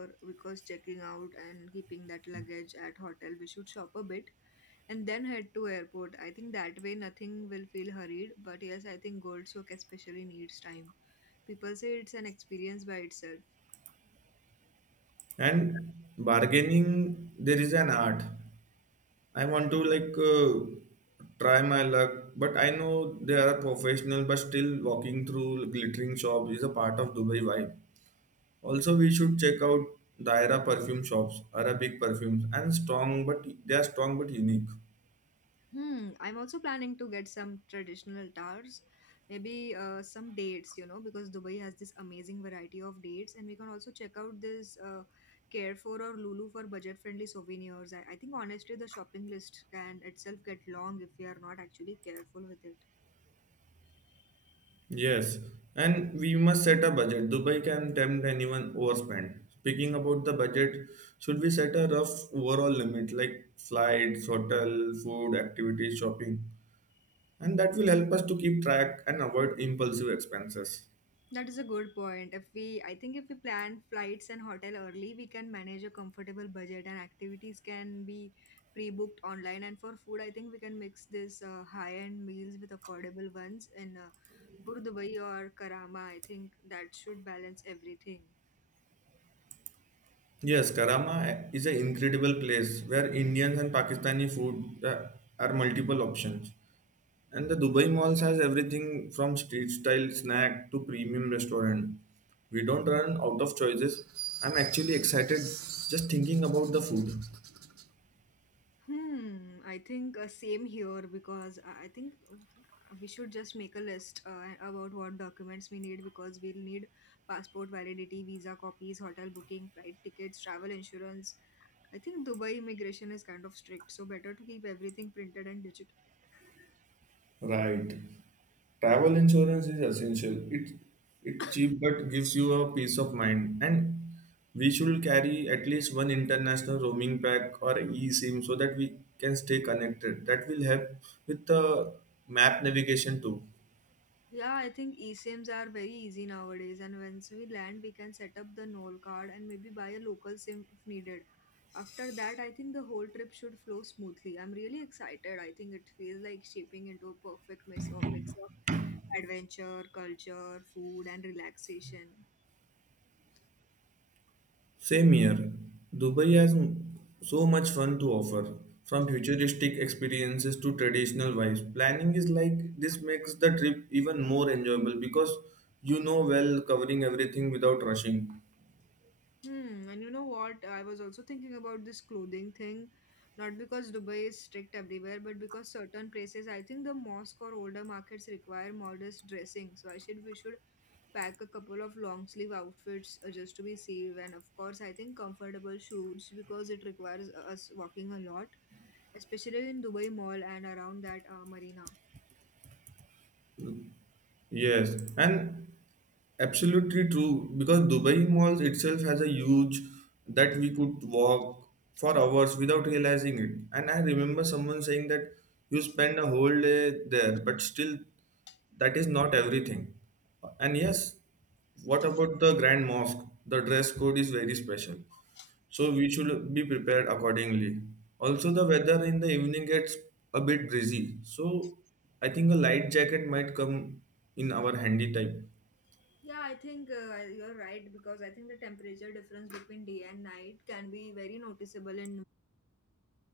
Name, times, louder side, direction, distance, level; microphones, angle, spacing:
voice 1, 0.0-4.3 4.6-10.9 11.5-13.4 35.7-52.8 71.3-84.1 84.6-88.3 108.8-125.9 126.3-126.7 131.4-131.6 144.3-151.2 151.7-158.5 158.8-162.2 179.4-182.9 183.4-190.6 191.1-198.5 199.1-202.0 218.5-218.6 225.1-225.5 225.8-225.9 236.2-242.2, left 3 dB, 55° left, 5.0 m, -42 dB
voice 2, 15.4-15.9 16.2-18.4 19.3-20.8 21.2-27.8 28.6-34.8 54.9-63.4 63.7-66.5 67.4-70.8 90.4-96.5 97.3-102.0 102.5-104.0 104.4-105.6 105.9-107.3 127.4-128.1 128.8-130.8 131.2-134.2 134.5-142.0 142.3-143.5 157.8-158.3 158.7-159.0 164.8-175.5 175.8-178.4 203.6-203.9 204.5-205.7 206.4-211.6 212.0-215.3 215.7-218.0 218.8-219.9 220.4-221.1 221.8-225.0 225.7-227.9 228.2-231.7 232.2-234.0 234.4-235.5, right 4 dB, 35° right, 0.6 m, -28 dB
sound 1, 103.9-107.9, right 13 dB, 85° right, 3.6 m, -41 dB
head